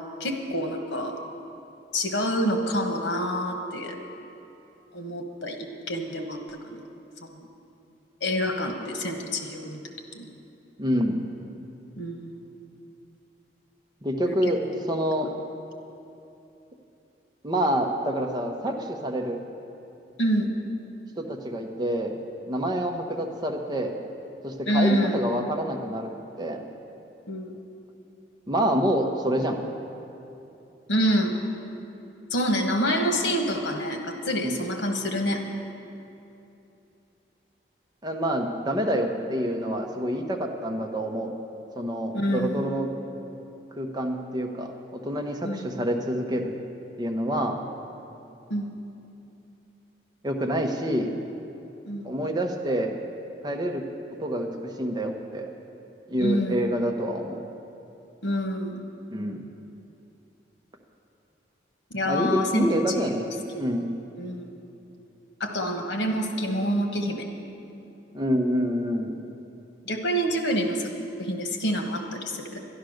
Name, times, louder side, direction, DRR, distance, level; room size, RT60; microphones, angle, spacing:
voice 1, 0.2-1.2 1.9-4.0 4.9-6.8 7.2-7.5 8.2-9.8 10.1-10.3 12.0-12.4 14.3-14.4 20.2-20.5 24.7-25.2 27.3-27.6 30.9-31.3 32.3-35.4 42.1-42.7 45.4-45.7 48.5-48.7 51.9-52.1 56.2-56.7 58.2-58.8 61.9-63.2 63.5-63.7 64.2-64.5 65.4-67.3 69.8-70.9 71.2-72.6, equal, 90° left, 4 dB, 1.4 m, -27 dB
voice 2, 10.8-11.1 14.0-14.6 14.9-15.3 17.4-19.4 21.2-22.2 22.5-24.0 24.4-26.1 26.4-26.6 28.5-29.6 34.4-34.6 38.0-41.3 41.8-42.9 43.7-46.6 47.0-47.6 50.2-51.1 52.0-52.9 53.4-53.8 54.2-55.5 56.1-57.4 59.1-59.4 62.0-63.3 63.6-64.0 68.1-69.2, equal, 25° right, 3 dB, 0.9 m, -27 dB
11.5 x 11.5 x 6.5 m, 2.8 s
head